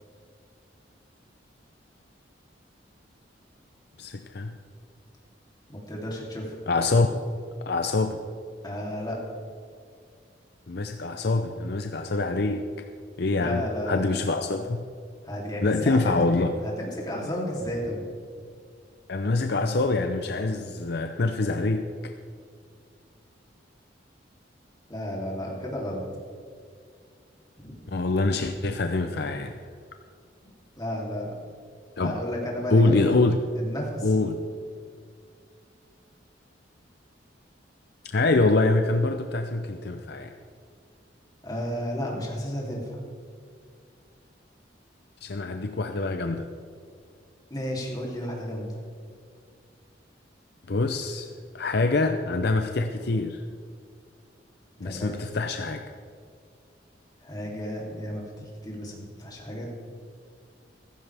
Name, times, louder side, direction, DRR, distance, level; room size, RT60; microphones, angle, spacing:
voice 1, 4.0-4.6 6.7-7.1 7.6-8.2 10.7-12.7 13.2-14.9 15.6-16.5 19.1-22.1 27.9-29.5 32.0-32.2 32.7-33.4 34.0-34.4 38.1-40.3 45.2-46.5 50.7-51.3 51.5-53.4 54.8-55.8, left 3 dB, 60° left, 6 dB, 0.6 m, -25 dB
voice 2, 5.7-6.6 8.6-9.2 13.3-14.0 15.2-16.3 16.6-18.1 24.9-26.0 27.6-27.7 30.8-31.3 32.0-33.1 33.5-34.1 41.4-43.0 47.5-48.7 54.8-55.2 57.2-59.7, equal, 20° left, -3 dB, 3.1 m, -32 dB
15.0 x 14.5 x 3.5 m, 2.2 s
head